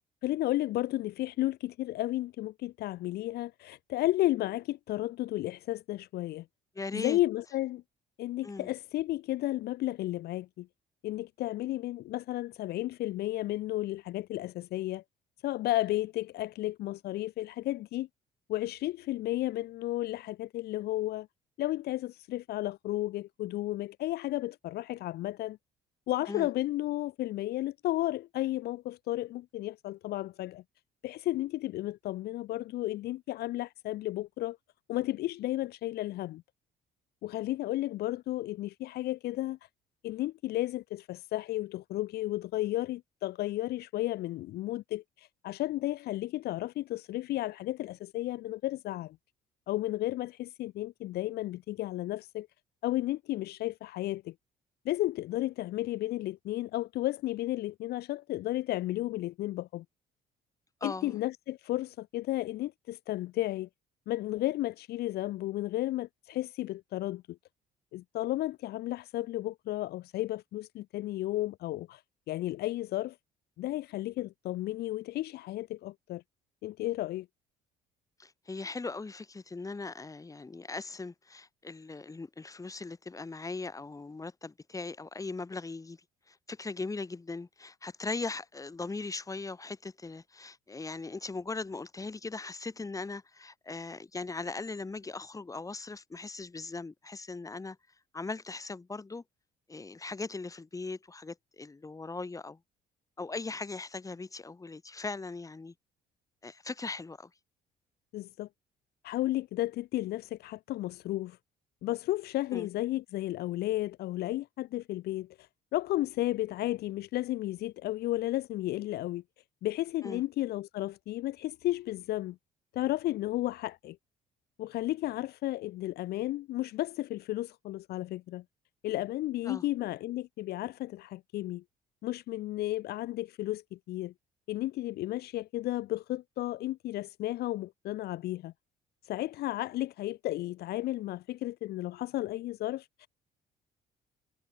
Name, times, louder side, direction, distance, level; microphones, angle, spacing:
voice 1, 0.2-6.4 6.9-7.8 8.2-10.7 11.0-15.0 15.4-18.1 18.5-21.3 21.6-25.6 26.1-30.6 31.0-34.6 34.9-36.4 37.2-39.6 40.0-49.2 49.7-52.5 52.8-54.3 54.8-59.8 60.8-63.7 64.1-67.4 67.9-72.0 72.3-73.2 73.6-76.2 76.6-77.3 108.1-108.5 109.0-111.4 111.8-119.2 119.6-122.4 122.7-124.0 124.6-128.4 128.8-131.6 132.0-134.1 134.5-138.5 139.0-143.1, left 16 dB, 70° left, 0.8 m, -33 dB
voice 2, 6.8-7.2 8.4-8.7 26.3-26.5 60.8-61.2 78.2-86.0 86.3-97.8 98.1-99.2 99.7-102.6 103.2-105.7 106.4-107.3 112.5-112.7 120.0-120.2 129.5-129.6, left 3 dB, 20° left, 7.1 m, -39 dB
cardioid pair, 110°, 17 cm